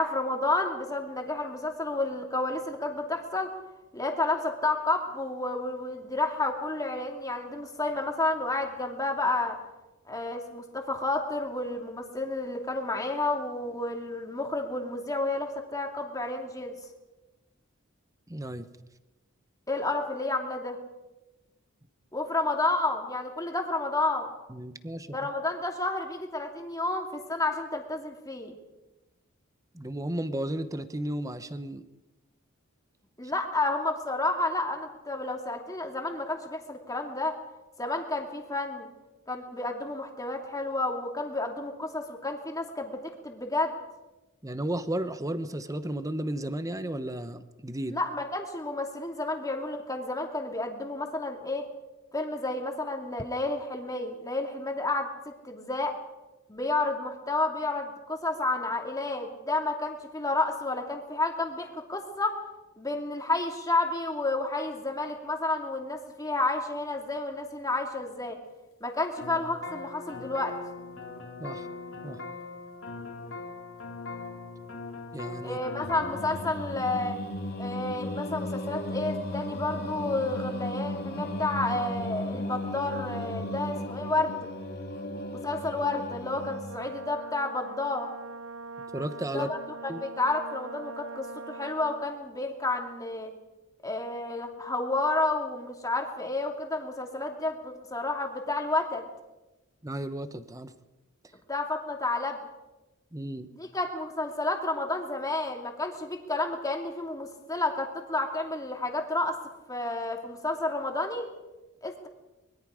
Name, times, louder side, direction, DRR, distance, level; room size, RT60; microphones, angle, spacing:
voice 1, 0.0-3.5 3.9-9.6 10.1-16.7 19.7-20.8 22.1-24.3 25.1-28.6 33.2-37.4 37.8-38.9 39.3-43.8 47.9-51.7 52.1-56.0 56.5-62.4 62.8-68.4 68.8-70.6 75.4-77.2 77.6-84.5 85.4-88.1 89.3-89.6 89.8-93.3 93.8-99.1 101.5-102.5 103.6-109.4 109.7-111.3 111.8-112.1, left 2 dB, 15° left, 3 dB, 2.5 m, -30 dB
voice 2, 18.3-18.6 24.5-25.2 29.7-31.9 44.4-48.0 71.4-71.7 72.0-72.2 75.1-75.6 88.9-89.5 89.9-90.0 99.8-100.7 103.1-103.5, right 1 dB, 15° right, 11 dB, 1.0 m, -34 dB
sound 1, 69.2-76.5, left 3 dB, 75° left, 3.0 m, -40 dB
Singing, 75.8-86.9, left 1 dB, 50° left, 3.4 m, -36 dB
Brass instrument, 86.3-92.1, right 3 dB, 75° right, 1.0 m, -42 dB
24.0 x 21.5 x 5.0 m, 1.1 s
head